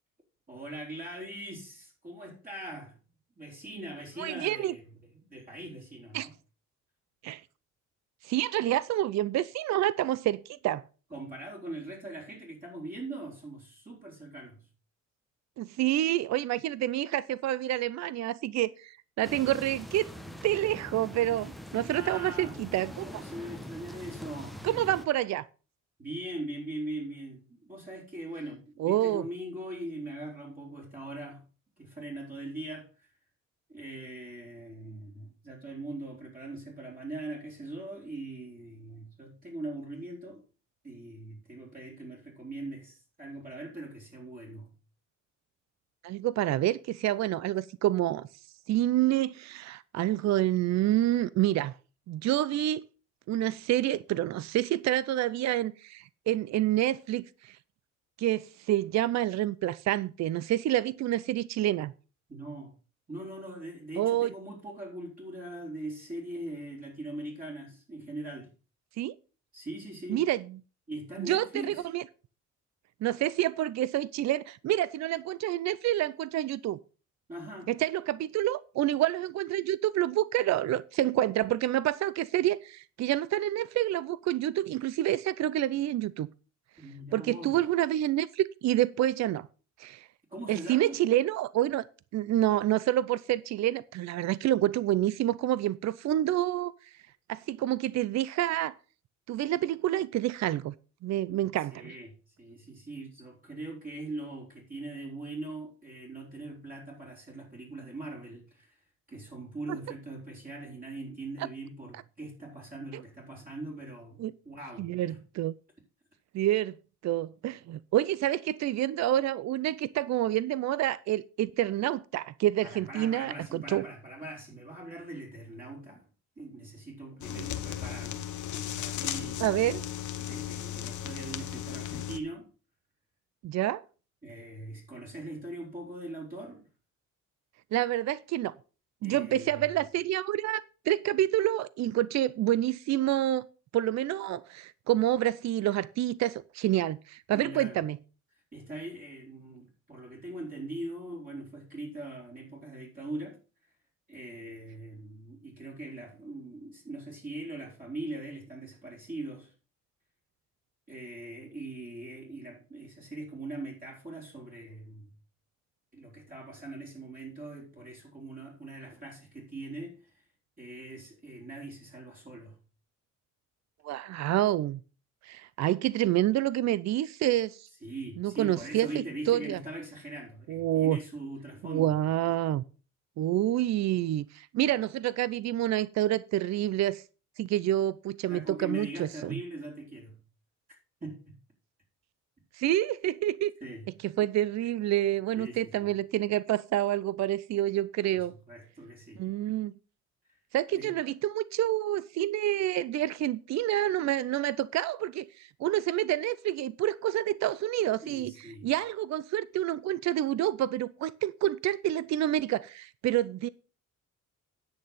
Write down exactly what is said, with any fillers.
Hola Gladys, ¿cómo estás? Vecina, Muy vecina bien, y de, de país vecino, ¿no? sí, en realidad somos bien vecinos, ah, estamos cerquita. Comparado con el resto de la gente que estamos viendo, somos súper cercanos. Sí, oye, imagínate, mi hija se fue a vivir a Alemania, así que la tengo requete lejos, pero nosotros estamos más Ah, cerquita. ¿Cómo, ¿cómo se debe extrañar eso? cómo van por allá? Bien, bien, bien, bien, bien. Vos sabés que, bueno, viste es Oh, domingo y me agarra un poco esta hora que frena todo el día. Eh, ya todo el mundo preparándose para mañana, qué sé yo, y yo tengo un aburrimiento y te voy a pedir que me recomiendes algo para ver, pero que sea bueno. algo para ver que sea bueno, algo así como cine, algo en... Mira, yo vi una serie, pero no sé si estará todavía en, en, en Netflix, que se llama El Reemplazante. No sé si la viste, una serie chilena. No, no, no, no. De, de hecho, Oh, tengo muy poca cultura de series latinoamericanas en general. ¿sí? Sí, sí, Mira, sí. ¿Y está en yo te Netflix? recomiendo, no sé si es porque soy chilena. Mira, si no la encuentras en Netflix, la encuentras en YouTube. Ajá. ¿Cachai? Los capítulos, uno igual los encuentra en YouTube, los busca, lo- lo- se encuentra. Porque me ha pasado que series que ya no están en Netflix, las busco en YouTube. Inclusive esa creo que la vi en YouTube. Mirá Porque estuvo vos. alguna vez en Netflix y después ya no. ¿Cómo El se cine llama? chileno, hoy no, no, no solo por ser chilena, pero la verdad es que lo encuentro buenísimo, es como bien profundo, así como que te deja, tú ves la película y te deja algo. Me, me encanta a mí. Sí, sí, sí, sí. Yo creo que es lo que tiene de bueno eh, no tener plata para hacer las películas de Marvel, que son puros efectos especiales y nadie entiende bien por qué está pasando lo que está pasando, pero wow. Cierto, cierto. Oye, ¿sabes qué estoy viendo ahora? Una que está como bien de moda, el Eternauta, que es de Para, para, para, Argentina, la para, para, encontró. para, para, para. Si me vas a hablar del Eternauta, eh, necesito primero prepararme, porque para A mí ver, eh, es la historia de un escritor argentino. ¿ya? Eh, ¿conoces la historia un poco del autor? La verdad es que no. Yo empecé a ver la Eh, serie ahora, tres capítulos, y encontré buenísimo, por lo menos como obra así, los artistas, genial. A ver, Claro. cuéntame. Está ahí, eh, por lo que tengo entendido, bueno, fue escrita en épocas de dictadura. eh, y creo que la- no sé si él o la familia de él están desaparecidos. Eh, y y la- esa serie es como una metáfora sobre lo que estaba pasando en ese momento. y Por eso, como una, una de las frases que tiene es eh, nadie se salva solo. ¡Wow! ¡Ay, qué tremendo lo que me dices! Sí, No sí, por conocía eso, esa viste, viste que no historia. estaba exagerando. eh, Tiene su trasfondo. ¡Wow! Uy, mira, nosotros acá vivimos una dictadura terrible, así que yo, pucha, me Ya con que toca me mucho digas eso. terrible, ya te quiero. ¿Sí? Es Sí, que fue terrible. Bueno, sí, sí, usted también sí. les tiene que haber pasado algo parecido, yo Por creo. supuesto que sí. Mm. ¿Sabes que yo no he Eh, visto mucho cine de Argentina? No me, no me ha tocado porque uno se mete en Netflix y hay puras cosas de Estados Unidos y y, y sí. algo con suerte uno encuentra de Europa, pero cuesta encontrar de Latinoamérica. Pero de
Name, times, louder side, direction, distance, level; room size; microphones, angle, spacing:
voice 1, 0.5-3.0 3.4-4.9 5.3-6.3 11.1-14.7 19.2-19.6 21.9-22.6 23.0-24.7 26.0-31.4 31.8-33.1 33.7-40.4 40.8-44.7 62.3-62.8 63.1-68.5 69.5-70.2 70.9-71.9 77.3-77.7 86.8-87.6 90.3-91.0 101.3-101.4 101.7-115.2 122.6-126.0 126.4-129.4 130.2-132.5 134.2-136.7 139.0-139.8 147.3-147.8 148.5-153.4 154.1-159.5 160.9-165.1 165.9-170.3 170.6-172.6 177.8-181.9 188.3-190.2 191.0-191.3 193.6-193.9 195.4-195.9 198.1-199.2 200.7-200.9 208.0-208.7, right 2 dB, 30° right, 4.2 m, -41 dB
voice 2, 4.2-4.7 6.1-6.3 7.2-7.4 8.2-10.8 15.6-20.1 20.4-23.1 24.6-25.4 28.8-29.2 46.0-48.3 48.7-51.7 52.1-52.8 53.3-57.6 58.2-61.9 64.0-64.3 69.0-69.1 70.1-70.4 71.2-72.0 73.0-76.8 77.7-86.3 87.1-89.5 89.8-90.1 90.5-91.8 92.1-96.7 97.3-98.8 99.3-100.7 101.0-101.9 114.2-114.3 114.8-115.5 116.3-116.8 117.0-123.8 129.4-129.8 133.4-133.8 137.7-138.5 139.0-143.5 143.7-148.0 173.8-174.8 175.2-177.7 178.2-179.6 180.5-181.0 181.6-182.6 183.2-187.0 187.4-189.4 192.6-193.5 194.0-198.3 199.2-199.7 200.5-213.5, right 13 dB, 65° right, 0.5 m, -28 dB
sound 1, 19.2-25.1, left 1 dB, ahead, 1.1 m, -43 dB
sound 2, 127.2-132.2, left 10 dB, 75° left, 1.2 m, -36 dB
9.6 x 6.7 x 5.5 m
cardioid pair, 90°, 30 cm